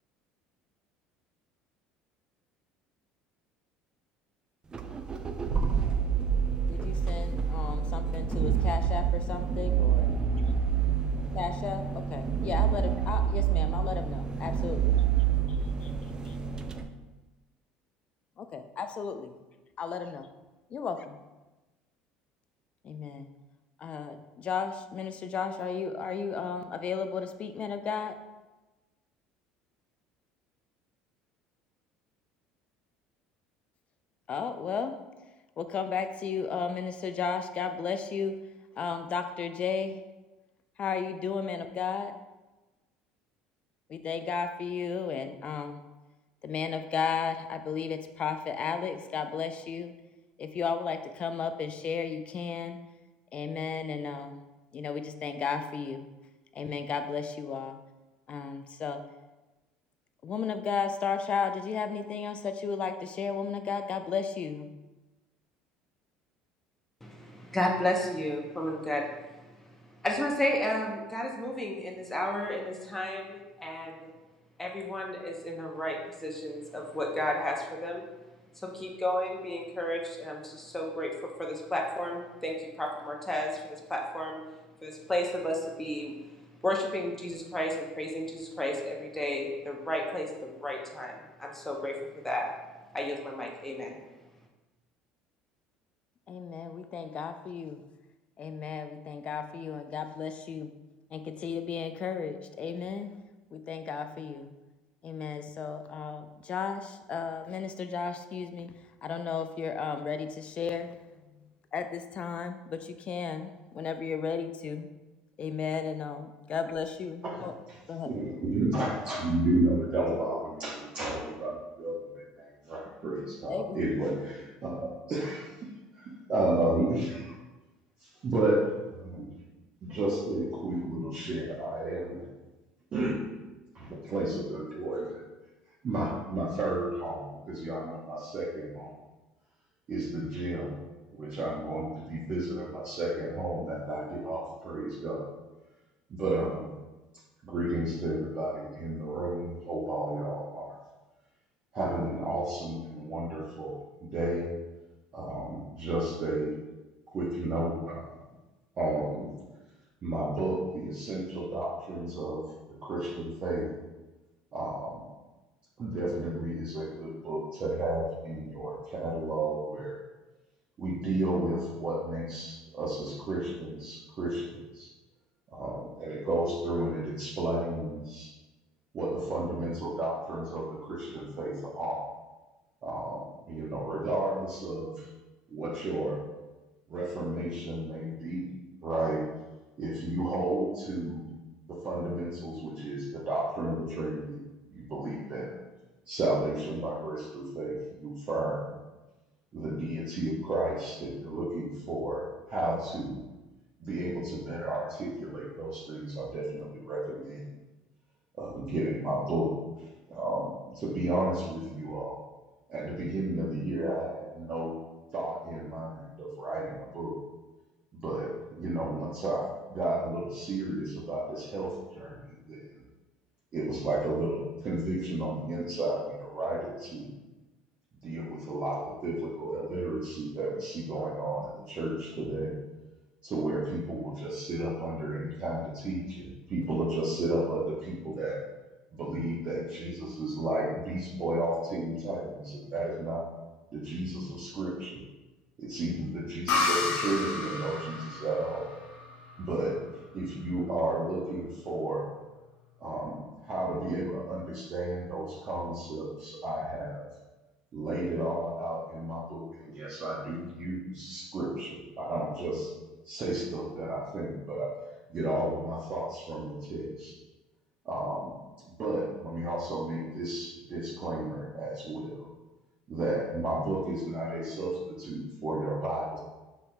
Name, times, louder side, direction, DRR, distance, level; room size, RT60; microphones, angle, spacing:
sound 1, 4.7-16.8, right 7 dB, 25° right, 0.4 m, -28 dB
voice 1, 6.7-10.1 11.3-15.0 15.8-15.9 18.4-19.3 19.8-20.3 20.7-21.2 22.8-23.3 23.8-28.3 34.3-35.1 35.6-40.0 40.8-42.2 43.9-45.8 46.4-49.9 50.4-52.8 53.3-54.4 54.7-56.1 56.5-57.8 58.3-59.0 60.2-64.7 96.3-97.8 98.4-100.7 101.1-103.2 103.5-104.5 105.0-114.9 115.4-117.6 117.9-118.6 123.5-123.8, left 6 dB, 40° left, 9 dB, 0.4 m, -34 dB
voice 2, 67.0-69.1 69.4-69.5 70.0-74.0 74.6-78.0 78.6-84.4 84.8-86.2 86.6-92.5 92.9-94.0, left 1 dB, 10° left, 0 dB, 0.7 m, -33 dB
voice 3, 118.1-127.4 128.0-129.3 129.8-132.3 132.9-133.2 133.7-135.2 135.8-139.0 139.9-140.8 141.1-145.3 146.1-146.7 147.4-150.8 151.7-154.5 155.1-156.6 157.1-158.2 158.8-159.3 160.0-162.4 162.8-163.7 164.5-165.0 165.8-170.0 170.8-174.9 175.5-178.3 178.9-182.1 182.8-185.1 185.5-186.2 186.9-188.5 188.8-189.3 189.8-191.3 191.7-194.4 194.7-195.5 196.1-198.8 199.5-203.2 203.8-207.4 208.4-209.5 210.1-212.2 212.7-214.8 215.1-217.2 217.9-222.2 222.5-222.8 223.5-227.2 228.0-232.5 233.2-238.4 238.9-243.3 243.7-245.0 245.6-248.7 249.4-252.1 252.8-257.1 257.7-262.7 263.0-264.7 265.1-267.1 267.8-268.3 268.7-272.3 272.9-276.2, right 1 dB, 40° right, -5 dB, 0.9 m, -33 dB
sound 2, 246.5-250.0, left 3 dB, 65° left, 1.0 m, -31 dB
5.5 x 4.0 x 2.2 m, 1.1 s
supercardioid pair, 95°, 3 cm